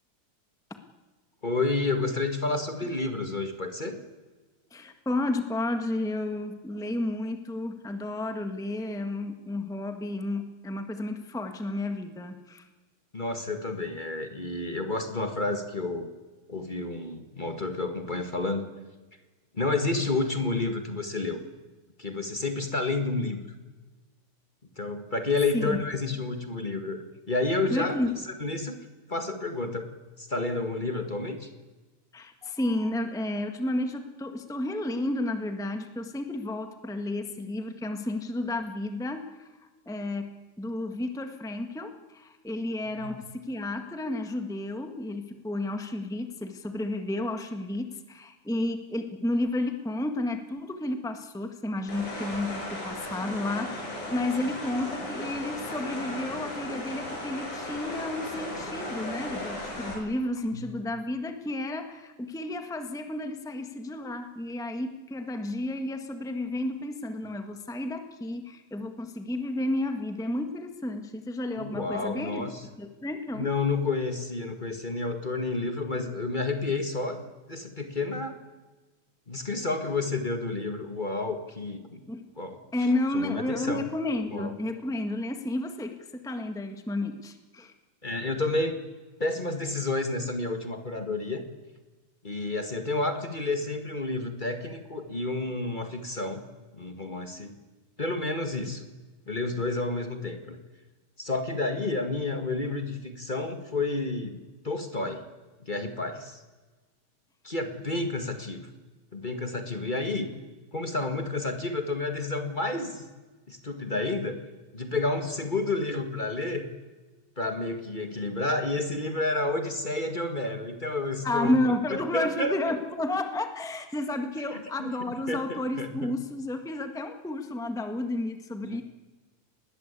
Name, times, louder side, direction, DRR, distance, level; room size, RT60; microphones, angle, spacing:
voice 1, 1.4-4.0 13.1-16.1 16.5-18.7 19.5-21.4 22.0-23.4 24.8-27.0 27.3-28.0 28.3-28.8 29.1-29.9 30.2-31.5 43.0-43.2 60.5-60.7 71.6-72.6 73.3-77.2 77.5-78.4 79.3-82.0 82.4-82.6 83.1-83.8 84.3-84.5 88.0-88.8 89.2-91.4 92.2-96.4 96.8-97.5 98.0-98.9 99.3-100.6 101.2-104.4 104.6-105.2 105.6-106.4 107.4-108.7 109.1-110.3 110.7-113.0 113.5-114.4 114.7-116.7 117.4-121.5 122.1-122.7 124.5-124.9 125.3-126.1 128.6-128.8, left 2 dB, 20° left, 6 dB, 1.3 m, -30 dB
voice 2, 4.7-12.7 25.5-25.8 27.7-28.1 32.1-39.5 39.8-40.3 40.6-43.2 43.4-72.5 72.8-73.5 82.1-82.2 82.7-85.9 86.2-87.7 121.2-128.8, left 1 dB, 5° left, 6 dB, 0.4 m, -31 dB
sound 1, 51.9-59.9, left 1 dB, 70° left, 7.6 m, -36 dB
27.5 x 20.5 x 8.4 m, 1.3 s
omnidirectional pair, 3.6 m